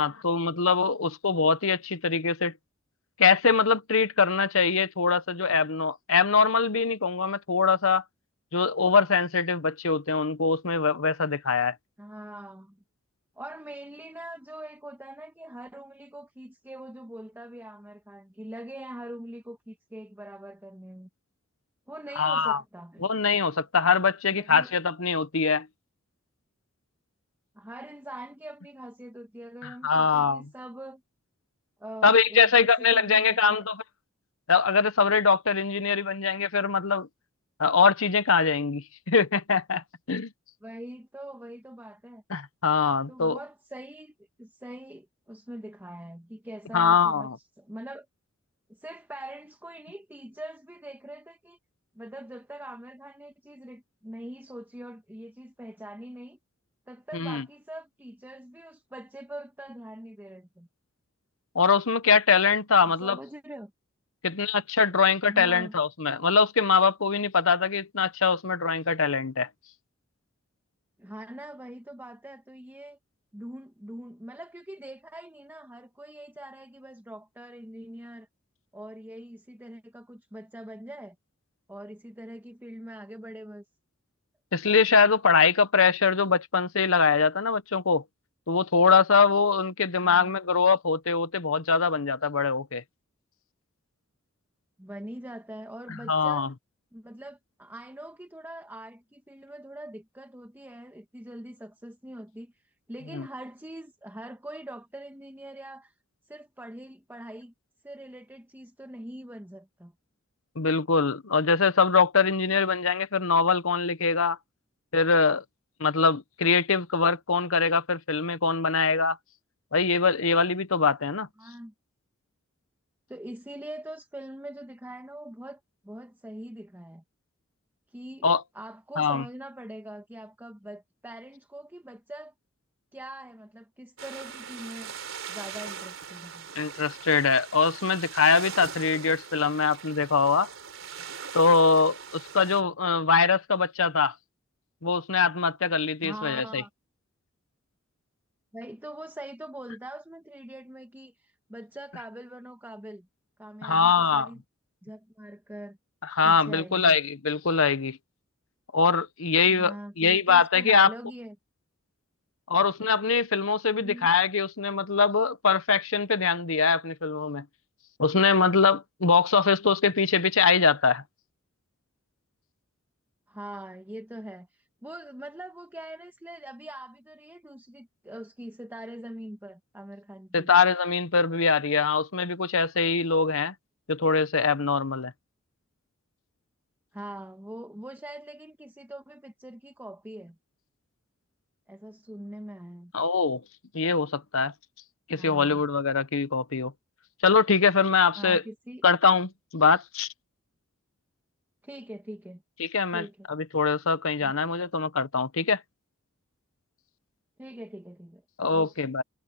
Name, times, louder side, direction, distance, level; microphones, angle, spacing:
voice 1, 0.0-2.5 3.2-8.0 8.5-11.7 22.2-22.6 23.0-25.7 29.8-30.4 32.0-33.8 34.5-37.1 37.6-39.8 40.1-40.3 42.3-43.4 46.7-47.4 57.1-57.5 61.5-63.2 64.2-69.5 84.5-88.0 88.5-92.8 96.1-96.5 103.1-103.3 110.6-114.4 114.9-115.4 115.8-119.2 119.7-121.3 128.2-128.4 129.0-129.2 136.6-140.5 141.3-144.1 144.8-146.6 153.6-154.3 156.0-158.0 158.7-160.9 162.5-167.4 168.0-171.0 180.3-183.5 183.9-185.1 192.9-193.4 193.7-194.5 195.1-196.7 197.2-198.4 198.8-200.1 202.6-205.6 208.4-209.0, left 5 dB, 80° left, 1.0 m, -23 dB
voice 2, 12.0-12.8 13.4-21.1 21.9-23.1 24.3-24.7 27.5-31.0 31.8-33.6 40.6-42.2 43.1-48.1 48.7-51.6 51.9-56.4 56.9-60.7 62.8-63.7 65.3-65.7 71.0-73.0 73.3-78.3 78.7-81.1 81.7-83.6 90.0-90.3 94.8-96.5 96.9-102.6 102.9-105.9 106.2-107.5 107.8-109.9 121.4-121.7 123.1-127.0 127.9-128.3 128.5-132.3 132.9-134.9 135.3-136.5 146.0-146.7 148.5-153.1 153.4-154.4 154.8-155.8 156.2-157.0 159.5-161.3 162.5-162.6 163.8-164.1 173.3-180.5 186.9-190.4 191.7-192.9 195.1-195.6 198.2-198.8 201.6-202.4 202.9-203.3 207.4-208.2 208.5-208.9, right 1 dB, 10° right, 1.4 m, -43 dB
sound 1, 134.0-142.6, right 7 dB, 75° right, 3.9 m, -41 dB
head